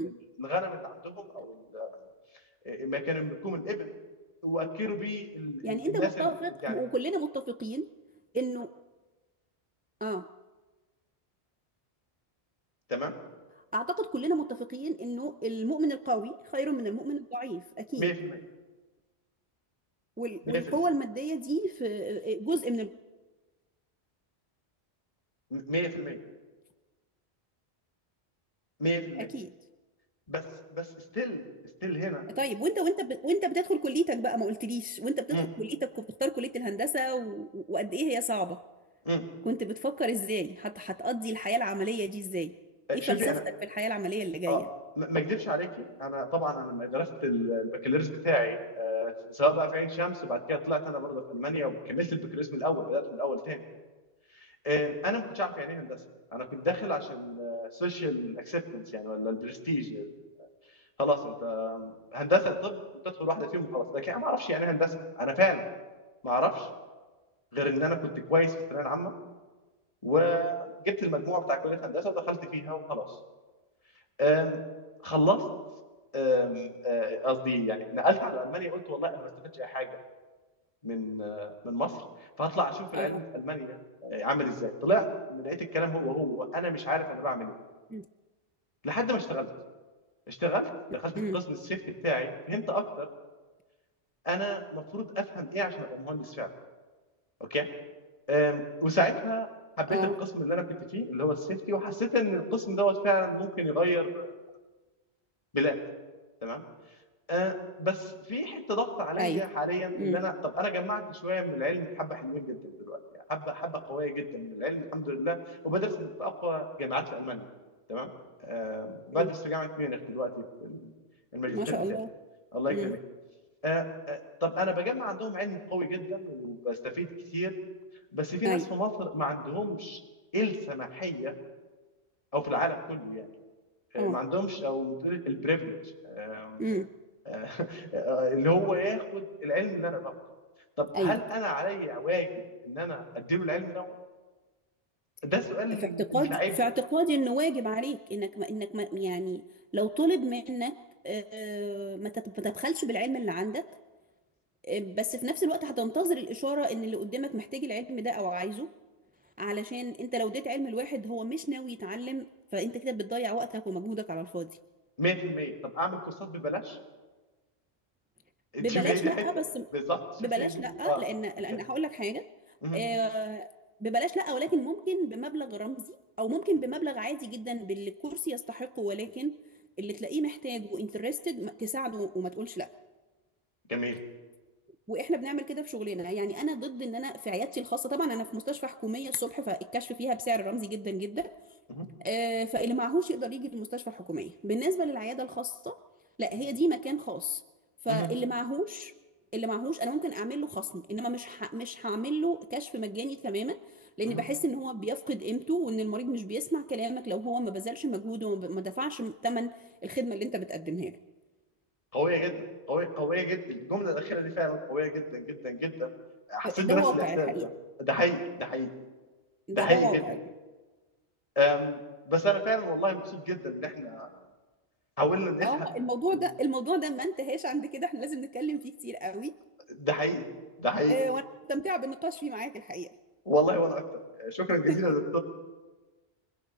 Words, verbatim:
الغنم اللي عندهم او ما كان يملكهم الابل واكلوا بيه ال- يعني انت الناس ال- متفق يعني وكلنا متفقين انه اه تمام اعتقد كلنا متفقين انه المؤمن القوي خير من المؤمن الضعيف اكيد، مية في المية وال- مية في والقوة المية المادية دي في جزء من ال- مية في المية مية في المية اكيد. بس بس ستيل ستيل هنا طيب وانت وانت ب... وانت بتدخل كليتك بقى ما قلتليش، وانت بتدخل مم. كليتك وبتختار كلية الهندسة و... وقد ايه هي صعبة، مم. كنت بتفكر ازاي هت... هتقضي الحياة العملية دي ازاي؟ ايه شوفي فلسفتك انا في الحياة العملية اللي جاية؟ اه ما ما اكذبش عليكي، انا طبعا انا لما درست البكالوريوس بتاعي آه سواء بقى في عين شمس وبعد كده طلعت انا برضه في المانيا وكملت البكالوريوس من الاول، بدات من الاول تاني. آه انا ما كنتش عارف يعني ايه هندسه، انا كنت داخل عشان سوشيال اكسبتنس يعني ولا البرستيج، خلاص انت هندسه طب تدخل واحده فيهم خلاص، لكن انا ما اعرفش يعني ايه هندسه، انا فعلا ما اعرفش غير ان انا كنت كويس في الثانويه العامه وجبت المجموع بتاع كليه هندسه ودخلت فيها وخلاص. آم، خلصت آم، آه، قصدي يعني نقلت على المانيا، قلت والله انا ما استفدتش اي حاجه من آه، من مصر، فهطلع اشوف العلم اه في المانيا آه، عامل ازاي. طلعت لقيت الكلام هو هو، انا مش عارف انا بعمل ايه م- لحد ما اشتغلت اشتغلت دخلت في م- قسم السيفتي بتاعي، فهمت اكتر انا المفروض افهم ايه عشان ابقى مهندس فعلا. اوكي. أم، وساعتها حبيت اه القسم اللي انا كنت فيه اللي هو السيفتي، وحسيت ان القسم دوت فعلا ممكن يغير بلاد. تمام. أه، بس في حته ضغط عليا ايوه حاليا ان م- انا طب انا جمعت شويه من العلم، حبه حلوين جدا دلوقتي، يعني حبه حبه قويه جدا من العلم الحمد لله، وبدرس في اقوى جامعات في المانيا. تمام. أه، م- بدرس في جامعه ميونخ دلوقتي في ما الماجستير شاء بتاعي. الله. الله م- يكرمك. أه، أه، طب انا بجمع عندهم علم قوي جدا وبستفيد كتير، بس في ناس في ايوه مصر ما عندهمش السماحيه، او في العالم كله يعني آه، ما اه عندهمش او تقول البريفليج م- اللي هو ياخد العلم اللي انا باخده. طب هل ايوه انا عليا واجب ان انا اديله العلم دوت؟ ده في سؤال اعتقادي في يتعبني. اعتقادي انه واجب عليك انك ما انك ما يعني لو طلب منك آه، ما تت- ما تبخلش بالعلم اللي عندك، آه، بس في نفس الوقت هتنتظر الاشاره ان اللي قدامك محتاج العلم ده او عايزه، علشان انت لو اديت علم الواحد هو مش ناوي يتعلم فانت كده بتضيع وقتك ومجهودك على الفاضي. مية في المية. طب اعمل كورسات ببلاش؟ تشوفي هي ببلاش دي لا، حته بس بالظبط، شفتي ببلاش لا، اه لان لان اوكي. هقول لك حاجه، مهم. آه، ببلاش لا، ولكن ممكن بمبلغ رمزي او ممكن بمبلغ عادي جدا باللي الكورس يستحقه، ولكن اللي تلاقيه محتاج وانترستد تساعده وما تقولش لا. جميل. واحنا بنعمل كده في شغلنا. يعني انا ضد ان انا في عيادتي الخاصه، طبعا انا في مستشفى حكوميه الصبح فالكشف فيها بسعر رمزي جدا جدا، مهم. آه، فاللي معهوش يقدر يجي المستشفى الحكوميه. بالنسبه للعياده الخاصه لا، هي دي مكان خاص، فاللي مهم. معهوش اللي معهوش انا ممكن اعمل له خصم، انما مش ه... مش هعمل له كشف مجاني تماما، لان مهم. بحس ان هو بيفقد قيمته وان المريض مش بيسمع كلامك لو هو ما بذلش مجهود وما ب- ما دفعش ثمن الخدمه اللي انت بتقدمها له. قوية جدا، قوية قوية جدا، الجملة الأخيرة دي فعلا قوية جدا جدا جدا، حسيت ده بنفس واقع الإحساس ده. الحقيقه، ده حقيقي، ده حقيقي، ده ده ده حقيقي واقع. جدا. أم، بس أنا فعلا والله مبسوط جدا إن إحنا حاولنا اه نفهم. الموضوع ده الموضوع ده ما انتهاش عند كده، احنا لازم نتكلم فيه كتير قوي، ده حقيقي، ده حقيقي. آه، وانا مستمتعه بالنقاش فيه معاك الحقيقه. والله وأنا أكتر. شكرا جزيلا يا دكتور.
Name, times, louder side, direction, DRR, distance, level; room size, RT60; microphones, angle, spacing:
voice 1, 0.0-1.9 2.6-3.9 4.4-6.3 6.6-6.8 12.9-13.2 18.0-18.4 20.7-20.8 25.5-26.2 28.8-29.3 30.3-30.4 30.7-30.9 31.1-31.4 31.8-32.2 35.3-35.5 39.0-39.3 42.9-43.4 44.5-44.6 45.0-53.6 54.4-56.0 56.3-60.2 61.0-62.8 63.2-65.7 66.2-66.7 67.5-69.1 70.0-73.2 74.2-74.6 75.0-75.4 76.1-80.0 80.8-82.0 82.4-87.5 88.8-89.5 90.3-93.1 94.2-96.5 97.5-97.7 98.3-99.5 99.8-100.7 100.9-104.3 105.5-105.8 106.4-106.6 107.3-113.0 113.3-117.5 117.9-118.1 118.4-120.9 121.3-122.0 122.5-123.0 123.6-127.1 127.3-127.5 128.1-130.0 130.3-131.4 132.3-133.3 133.9-135.8 136.0-136.7 137.3-140.1 140.8-142.3 142.6-143.9 145.2-146.5 165.0-166.8 168.5-169.2 169.7-171.0 171.5-171.6 172.6-172.8 183.7-184.0 191.7-191.9 197.9-198.1 204.0-204.2 211.9-215.9 216.3-217.3 217.8-218.7 219.5-220.0 221.4-221.8 222.1-224.2 225.0-225.7 226.1-226.2 229.8-230.3 230.6-231.0 233.3-233.8 234.2-235.2, left 1 dB, 30° left, 3 dB, 2.1 m, -30 dB
voice 2, 5.6-7.9 8.3-8.7 10.0-10.3 13.7-18.1 20.2-22.9 29.2-29.5 32.4-38.6 39.5-42.5 42.9-43.4 43.7-44.7 82.9-83.2 87.9-88.1 91.1-91.4 99.9-100.1 109.2-109.4 109.9-110.2 119.1-119.3 121.5-122.1 122.7-122.9 128.4-128.7 134.0-134.2 136.6-136.9 140.9-141.2 145.8-149.4 149.7-150.7 151.0-153.7 154.6-158.7 159.4-164.5 168.6-169.6 170.2-172.2 172.7-173.5 173.8-179.4 179.8-182.7 184.9-191.3 192.0-195.8 196.2-197.4 197.8-198.9 199.3-211.0 216.4-217.4 219.5-220.2 225.4-229.3 230.9-231.2 231.5-232.9 234.7-234.8, right 1 dB, 15° right, 9 dB, 0.3 m, -32 dB
25.0 x 21.0 x 5.4 m, 1.2 s
omnidirectional pair, 1.1 m